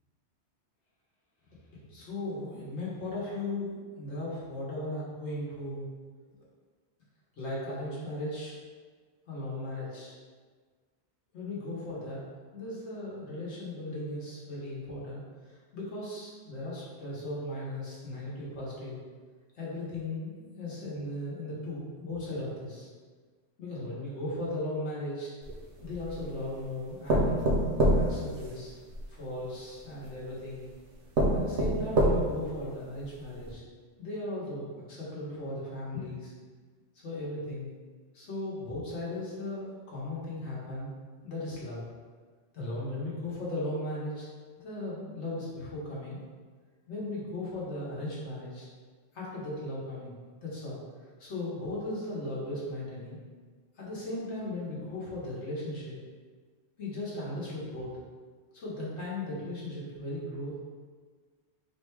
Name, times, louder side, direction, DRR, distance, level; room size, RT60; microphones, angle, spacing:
voice 1, 1.9-5.9 7.4-8.5 9.3-10.1 11.3-12.2 12.5-19.0 19.6-22.9 23.6-25.3 25.8-27.6 28.0-28.7 29.1-30.6 31.3-33.6 34.0-36.3 36.9-37.7 38.1-40.9 41.2-41.8 42.5-44.3 44.6-46.2 46.9-48.7 49.1-50.1 50.4-50.8 51.2-53.2 53.8-56.0 56.8-57.9 58.5-60.6, left 1 dB, 80° left, -6 dB, 1.4 m, -37 dB
sound 1, 25.4-26.3 27.1-29.1 30.0-30.1 30.7-30.8 31.2-32.5 33.0-33.1 33.4-33.5, right 1 dB, 80° right, 0.9 m, -26 dB
3.9 x 2.3 x 4.5 m, 1.5 s
omnidirectional pair, 1.2 m